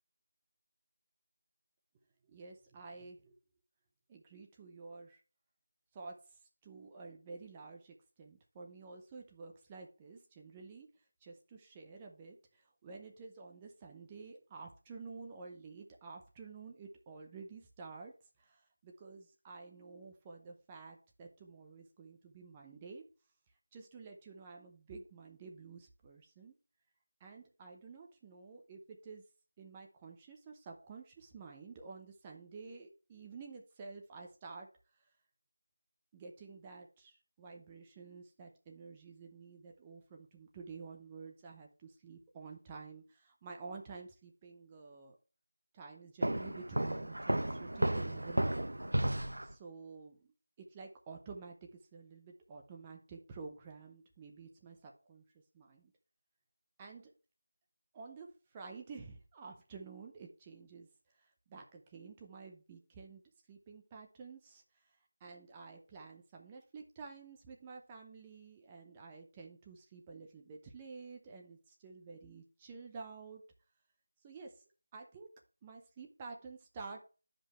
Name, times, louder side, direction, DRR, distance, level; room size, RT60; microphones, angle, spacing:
voice 1, 2.2-3.4 4.1-5.2 5.9-10.9 11.2-18.1 18.4-23.1 23.7-26.6 27.2-29.2 29.6-34.7 36.1-45.2 45.7-48.5 49.4-55.2 55.5-55.9 56.8-57.1 57.9-60.9 61.2-63.2 63.5-64.6 65.2-73.4 74.2-74.6 74.9-75.3 75.6-77.1, right 4 dB, 10° right, 2 dB, 0.7 m, -51 dB
Walk footsteps, 46.2-49.5, right 1 dB, 85° right, 1.0 m, -33 dB
9.9 x 5.2 x 4.3 m, 0.35 s
figure-of-eight pair, 175°, 0 cm